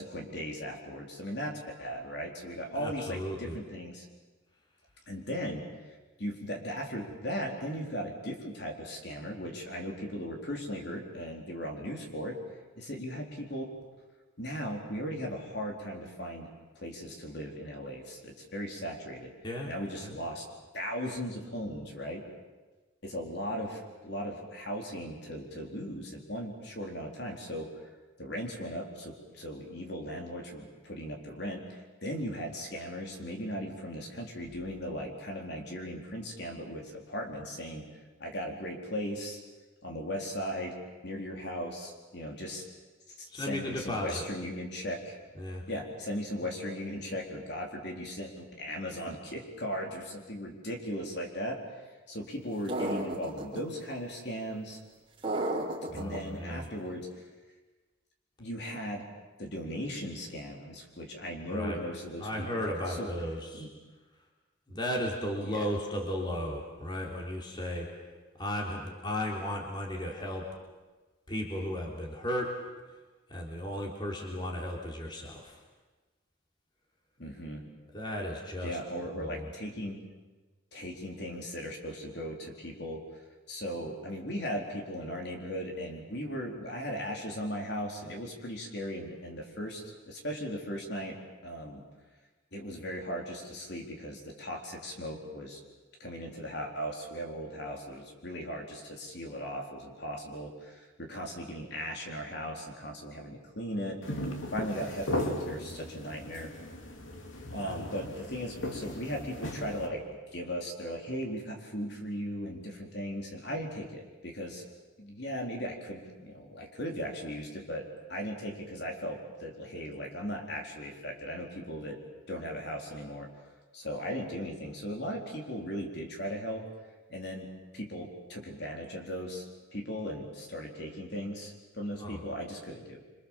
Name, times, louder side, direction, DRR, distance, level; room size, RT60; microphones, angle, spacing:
voice 1, 0.0-1.5 1.8-4.1 5.1-5.6 6.2-12.4 12.8-13.7 14.4-16.5 16.8-19.3 19.6-20.4 20.7-22.2 23.0-27.7 28.2-37.8 38.2-39.4 39.8-40.8 41.0-42.6 43.2-45.2 45.7-51.6 52.1-54.8 55.9-57.2 58.4-59.0 59.4-63.1 63.5-63.7 65.4-65.7 77.2-77.6 78.6-80.0 80.7-83.0 83.5-91.2 91.4-91.8 92.5-95.6 96.0-104.0 104.5-106.5 107.5-110.0 110.3-114.7 115.0-117.8 118.1-122.0 122.3-123.3 123.7-126.6 127.1-127.5 127.7-129.4 129.7-133.0, equal, 55° left, 1 dB, 4.1 m, -37 dB
voice 2, 2.8-3.6 19.4-19.7 20.0-20.1 43.3-44.2 45.4-45.6 55.9-56.7 61.5-61.8 62.2-63.7 64.7-67.9 68.4-70.5 71.3-72.5 73.3-75.5 77.9-78.8 79.2-79.5 107.7-107.9 132.0-132.2, equal, 20° left, -1 dB, 3.7 m, -35 dB
sound 1, 52.7-53.6 55.2-56.2, right 1 dB, 25° right, 3.8 m, -32 dB
sound 2, 104.0-109.9, left 1 dB, 80° left, 3.1 m, -37 dB
27.0 x 26.0 x 7.5 m, 1.2 s
head